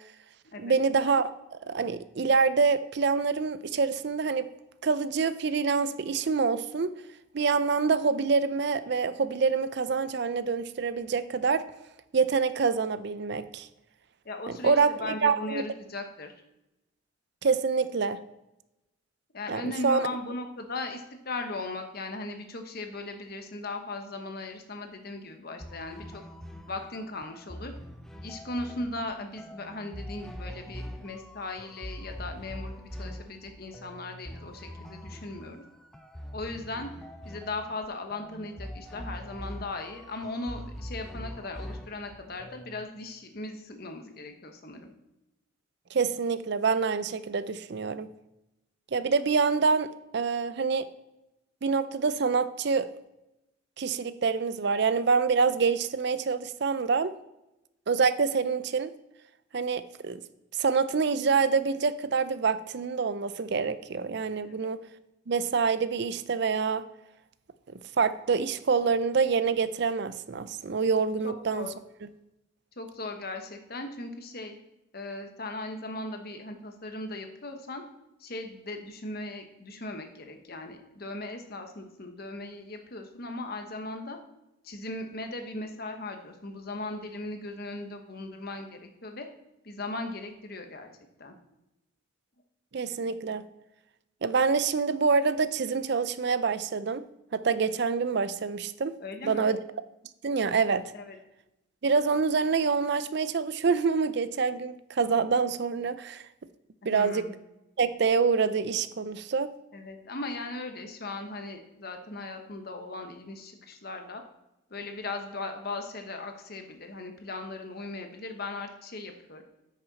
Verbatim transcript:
Evet. beni daha hani ileride planlarım içerisinde hani kalıcı freelance bir işim olsun. Bir yandan da hobilerimi ve hobilerimi kazanç haline dönüştürebilecek kadar yetenek kazanabilmek. Ya o Hani o süreçte bence bunu raddeye yaratacaktır. kesinlikle. Yani Yani şu önemli an olan bu noktada istikrarlı olmak. Yani hani birçok şeye bölebilirsin, daha fazla zaman ayırırsın ama dediğim gibi başta yani birçok vaktin kalmış olur. İş konusunda e, biz bö- hani dediğin gibi böyle bir mesaili ya da memur gibi çalışabilecek insanlar değiliz. O şekilde düşünmüyoruz. O yüzden bize daha fazla alan tanıyacak işler her zaman daha iyi. Ama onu şey yapana kadar, oluşturana kadar da biraz dişimizi sıkmamız gerekiyor sanırım. kesinlikle ben de aynı şekilde düşünüyorum. Ya bir de bir yandan e, hani bir noktada sanatçı kişiliklerimiz var. Yani ben biraz geliştirmeye çalışsam da özellikle senin için hani e, sanatını icra edebilecek kadar bir vaktinin de olması gerekiyor. Yani bunu mesaili bir işte veya farklı iş kollarında yerine getiremezsin aslında o Çok yorgunluktan zor. sonra. Çok zor gerçekten. Çünkü şey e, sen aynı zamanda bir hani tasarım da yapıyorsan şey de düşünmeye düşünmemek gerek. Yani dövme esnasındasın. Dövmeyi yapıyorsun ama aynı zamanda çizime de bir mesai harcıyorsun. Bu zaman dilimini göz önünde bulundurman gerekiyor ve bir zaman gerektiriyor gerçekten. Kesinlikle. Ya ben de şimdi bu arada çizim çalışmaya başladım. Hatta geçen gün başlamıştım. Öyle Bana mi? ödev vermiştin ya, evet. Evet. Biraz onun üzerine yoğunlaşmaya çalışıyorum ama geçen gün kazadan sonra birazcık Hmm. sekteye uğradı iş konusu. Evet ama yani öyle şu an hani zaten hayatında olan iniş çıkışlarla böyle biraz ba- bazı şeyler aksayabilir. Hani planların uymayabilir. Ben artık şey yapıyorum.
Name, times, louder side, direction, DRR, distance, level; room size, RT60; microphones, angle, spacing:
voice 1, 0.6-4.5 4.8-6.9 7.3-11.7 12.1-13.7 14.5-15.6 17.4-18.2 19.5-20.1 45.9-48.1 48.9-50.9 51.6-52.9 53.8-57.1 57.9-58.9 59.5-60.2 60.5-64.8 65.3-66.8 68.0-71.7 92.7-93.4 94.2-97.0 97.3-99.0 99.2-99.6 100.2-100.9 101.8-106.2 106.8-107.3 107.8-109.5, right 5 dB, 55° right, 14 dB, 0.5 m, -26 dB
voice 2, 14.2-16.3 19.3-26.2 26.7-27.7 28.2-35.6 36.3-36.9 37.2-44.9 64.4-64.7 71.2-71.7 72.8-74.5 74.9-77.8 78.2-84.2 84.6-89.3 89.6-90.9 91.2-91.3 99.0-99.5 100.9-101.2 106.8-107.3 109.7-114.2 114.7-119.4, left 2 dB, 50° left, 5 dB, 1.1 m, -38 dB
sound 1, 25.6-42.9, equal, 5° left, 0.5 m, -43 dB
9.4 x 6.4 x 4.1 m, 0.91 s
head